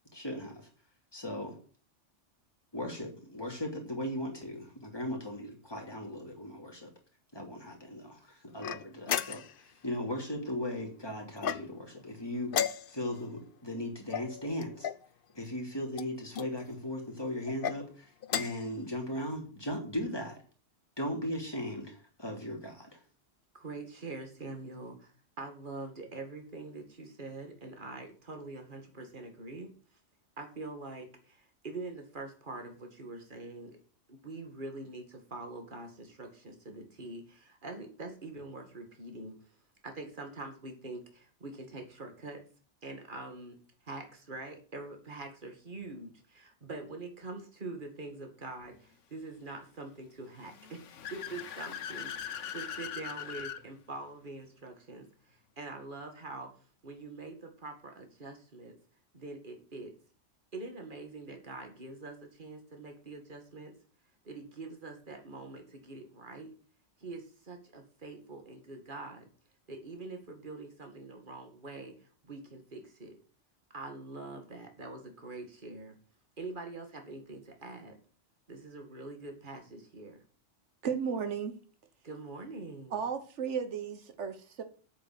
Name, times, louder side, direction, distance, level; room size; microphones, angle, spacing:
voice 1, 0.1-0.7 1.1-1.5 2.7-6.9 7.3-9.4 9.8-12.6 12.9-14.9 15.3-20.4 21.0-23.0, left 1 dB, 20° left, 3.4 m, -37 dB
sound 1, 8.6-9.7 11.4-12.0 12.5-13.2 14.1-15.1 15.9-16.5 17.4-17.8 18.2-18.7, left 9 dB, 55° left, 0.8 m, -34 dB
voice 2, 23.5-25.1 25.4-29.7 30.4-33.8 34.1-39.3 39.8-42.4 42.8-43.6 43.8-50.8 51.1-56.5 56.8-58.7 59.1-59.9 60.5-63.7 64.2-66.5 67.0-69.3 69.7-71.9 72.2-73.1 73.7-75.9 76.4-77.9 78.5-80.2 82.0-83.0, right 2 dB, 45° right, 2.4 m, -44 dB
Car / Accelerating revving vroom, 50.4-53.6, left 8 dB, 90° left, 1.3 m, -41 dB
voice 3, 80.8-81.6 82.9-84.6, right 6 dB, 75° right, 1.6 m, -34 dB
8.9 x 7.3 x 7.8 m
omnidirectional pair, 1.2 m